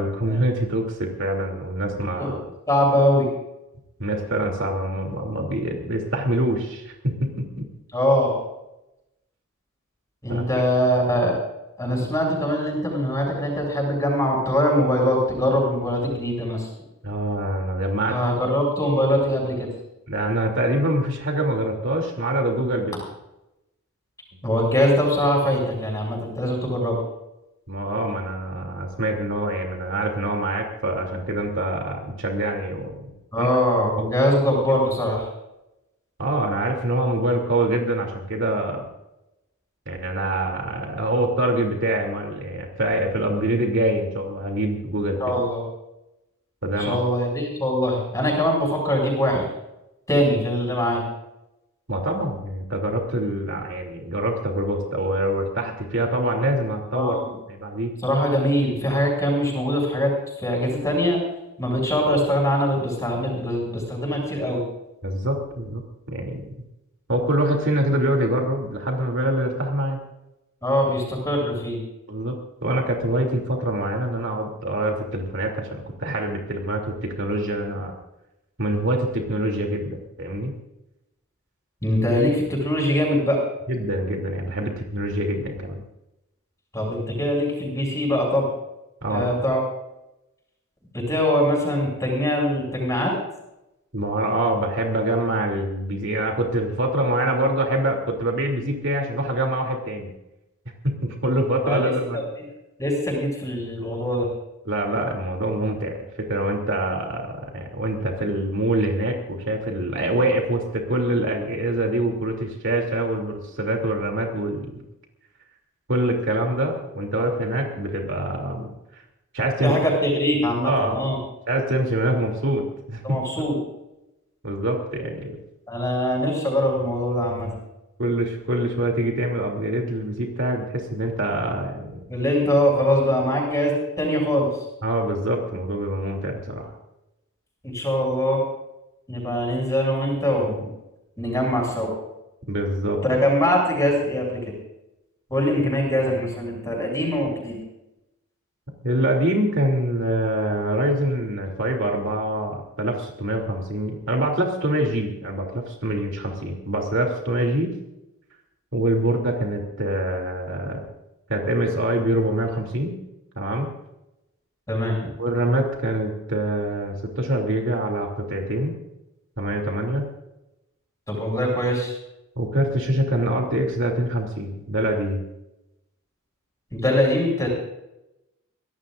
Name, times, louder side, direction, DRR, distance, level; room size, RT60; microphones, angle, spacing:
voice 1, 0.0-2.5 4.0-7.6 10.3-10.4 17.0-18.1 20.1-22.9 27.7-32.9 33.4-33.5 34.0-34.1 36.2-38.8 39.9-45.2 46.6-47.0 51.9-57.2 57.5-57.9 65.0-65.8 66.1-66.5 67.1-70.0 72.1-72.4 72.6-77.9 78.6-80.5 83.7-85.8 89.0-89.4 93.9-100.1 100.8-102.2 104.6-114.7 115.9-118.7 119.3-119.8 120.6-121.0 121.5-123.2 124.4-125.4 128.0-132.0 134.8-136.7 142.5-143.0 148.8-157.7 158.7-160.8 161.3-163.0 163.3-163.7 165.2-168.7 169.4-170.1 172.4-175.2, right 1 dB, 55° right, 1 dB, 3.2 m, -25 dB
voice 2, 2.7-3.3 7.9-8.4 10.2-11.4 11.8-16.7 18.1-19.7 24.4-27.0 33.3-35.3 45.2-45.6 46.8-49.4 50.1-51.0 56.9-57.3 58.0-60.1 60.4-61.2 61.6-64.6 70.6-71.8 81.8-83.4 86.7-88.5 89.1-89.6 90.9-93.1 101.6-102.3 102.8-104.3 119.6-121.2 123.0-123.6 125.7-127.6 132.1-134.5 137.6-138.4 139.1-140.7 141.2-142.0 143.0-144.5 145.3-147.6 164.7-165.1 171.1-171.9 176.7-177.5, equal, 15° left, -1 dB, 7.4 m, -22 dB
24.5 x 18.0 x 2.6 m, 0.89 s
head